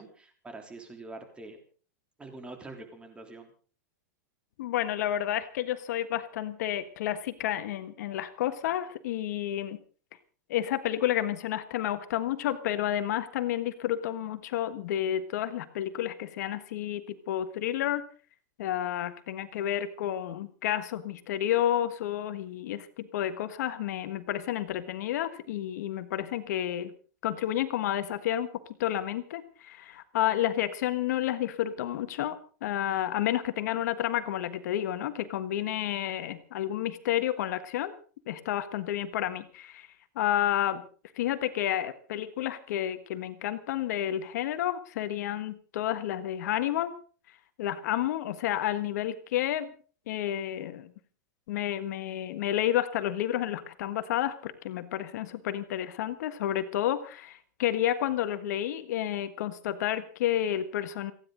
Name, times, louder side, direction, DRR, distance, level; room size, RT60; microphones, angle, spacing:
voice 1, 0.0-1.6 2.2-3.5, right 2 dB, 10° right, 4 dB, 3.5 m, -45 dB
voice 2, 4.6-9.8 10.5-18.0 18.6-26.9 27.2-28.5 28.8-37.9 38.3-39.9 40.1-40.8 41.1-46.9 47.6-49.7 50.1-50.9 51.5-61.1, left 12 dB, 65° left, 11 dB, 1.5 m, -30 dB
29.5 x 10.5 x 4.0 m, 0.42 s
supercardioid pair, 145°, 10 cm